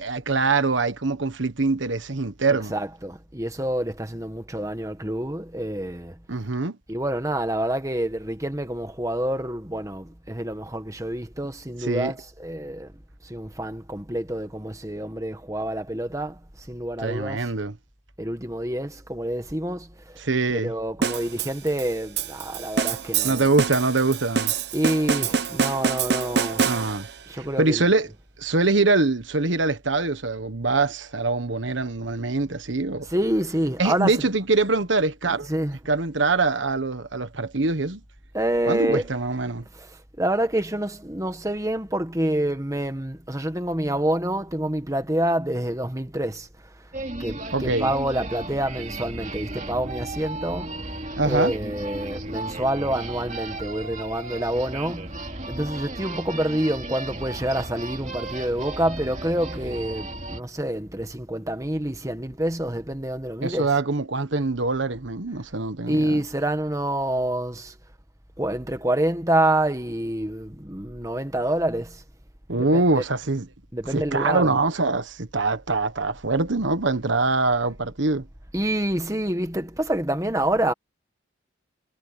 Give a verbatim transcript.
eh, claro, hay como conflicto de intereses internos. Exacto. Y eso le está haciendo mucho daño al club. eh, Ujú. Y bueno, nada, la verdad que Riquelme como jugador, bueno, es de lo mejor que yo he visto, sin Sí, dudas. eh, soy un fan completo de cómo ese hombre jugaba la pelota, sin lugar a dudas. tremendo. El último diez, como le decimos. Sí, Pero como dirigente, nah, la verdad es que no te no. gusta, no te gusta. Y no, no, no. Ajá. Yo creo Pero ¿y que suele, sueles ir al, sueles ir al estadio? O sea, ¿vas a la Bombonera normalmente así? O... sí, sí. Es- Ahora de sí. hecho, te quería preguntar, ¿es caro? Sí. ¿Es caro entrar a, a los, a los partidos y eso? ¿Cuánto Eh, cuesta más o menos? la verdad que yo no, s- no sé bien porque me, o sea, yo tengo mi abono, tengo mi platea desde dos mil tres, que, Ok. que pago la platea mensualmente, ¿viste? Pago mi asiento Ajá. eh, mensual o anualmente, voy renovando el abono. Entonces estoy un poco perdido en cuánto puede llegar a salir un partido de Boca, pero creo que, no sé, entre cincuenta mil y cien mil pesos, depende de dónde lo Eso da mires. como cuánto en dólares, men. No sé, no tengo ni Y idea. serán unos cua- entre cuarenta y noventa dólares. Uh, o Depende, sea, sí, sí depende es del caro, lugar. ¿no? O sea, sí está, está, está fuerte, ¿no? Para entrar a un partido. Y sí, viste, pasa que también ahora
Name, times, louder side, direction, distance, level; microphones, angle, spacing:
voice 1, 0.0-2.7 6.3-6.8 11.8-12.1 17.0-17.7 20.2-20.7 23.2-24.5 26.6-27.1 27.3-28.1 28.4-33.1 33.8-35.5 35.9-38.0 38.7-39.6 47.5-47.9 51.2-51.5 63.4-66.2 72.5-73.5 73.9-78.3, right 3 dB, 75° right, 1.3 m, -24 dB
voice 2, 2.5-6.1 6.9-12.9 13.2-16.4 16.7-17.5 18.2-20.2 20.5-23.5 24.7-26.7 27.3-27.9 33.0-34.4 35.2-35.8 38.3-39.1 39.7-46.5 47.2-50.8 51.2-63.7 65.9-67.7 68.4-72.0 72.6-73.0 73.7-74.5 78.5-80.7, right 1 dB, 15° right, 1.6 m, -27 dB
sound 1, 21.0-27.2, right 6 dB, 60° right, 1.0 m, -26 dB
sound 2, 46.9-60.4, right 2 dB, 40° right, 2.8 m, -35 dB
head